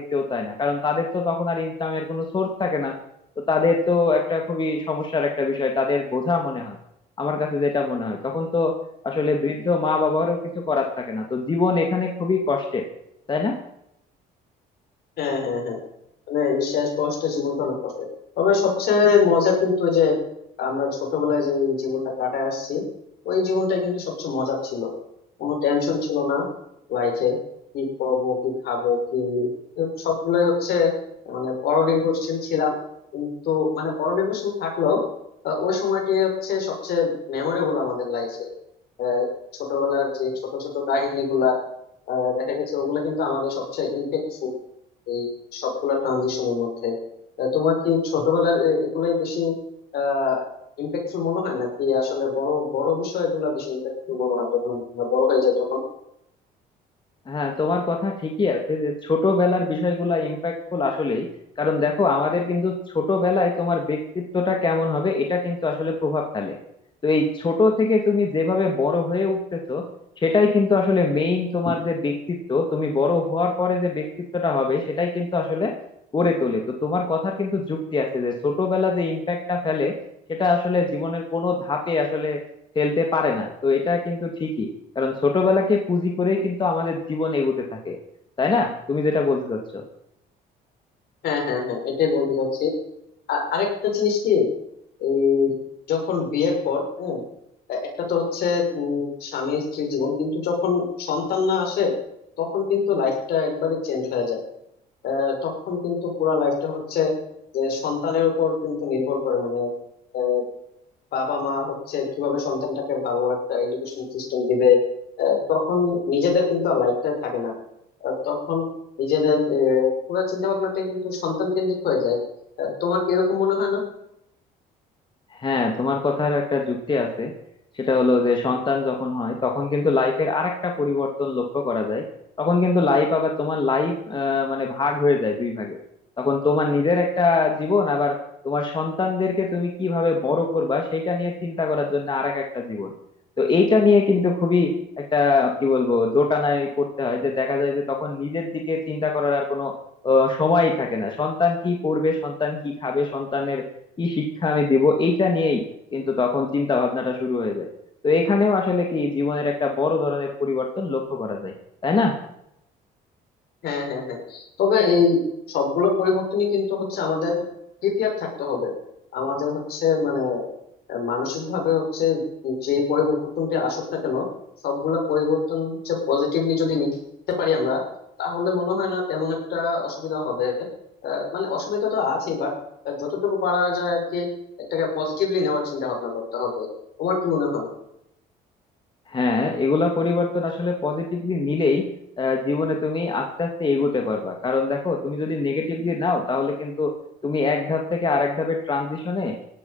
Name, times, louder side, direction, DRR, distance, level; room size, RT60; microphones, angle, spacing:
voice 1, 0.0-3.0 3.4-6.8 7.2-8.7 9.0-12.8 13.3-13.6 57.3-61.3 61.6-66.6 67.0-69.8 70.2-75.7 76.1-80.0 80.3-82.4 82.8-84.7 85.0-88.0 88.4-89.8 125.3-127.3 127.7-132.0 132.4-135.8 136.2-138.2 138.4-142.9 143.4-149.7 150.0-153.6 154.0-155.6 155.9-157.7 158.0-161.5 161.8-162.2 189.1-191.9 192.2-196.9 197.2-199.3, left 3 dB, 30° left, 3 dB, 2.3 m, -23 dB
voice 2, 15.2-15.8 16.3-17.9 18.4-20.1 20.6-22.8 23.2-24.9 25.4-26.4 26.9-27.4 27.7-29.5 29.8-30.9 31.2-32.7 33.1-35.0 35.4-38.5 39.0-39.3 39.7-41.6 42.1-44.5 45.1-47.0 47.4-49.5 49.9-50.4 50.8-53.8 54.1-55.8 91.2-92.7 93.3-94.5 95.0-95.6 95.9-97.2 97.7-101.9 102.4-104.4 105.0-107.1 107.5-109.7 110.1-110.4 111.1-114.8 115.2-117.5 118.0-118.7 119.0-122.2 122.6-123.8 163.6-165.2 165.5-167.3 167.8-168.7 169.1-170.5 170.9-174.2 174.6-176.9 177.4-177.8 178.2-180.6 181.0-182.5 182.8-184.3 184.6-186.7 187.0-187.7, left 5 dB, 70° left, 1 dB, 6.2 m, -23 dB
17.0 x 12.5 x 5.8 m, 0.76 s
cardioid pair, 110°, 17 cm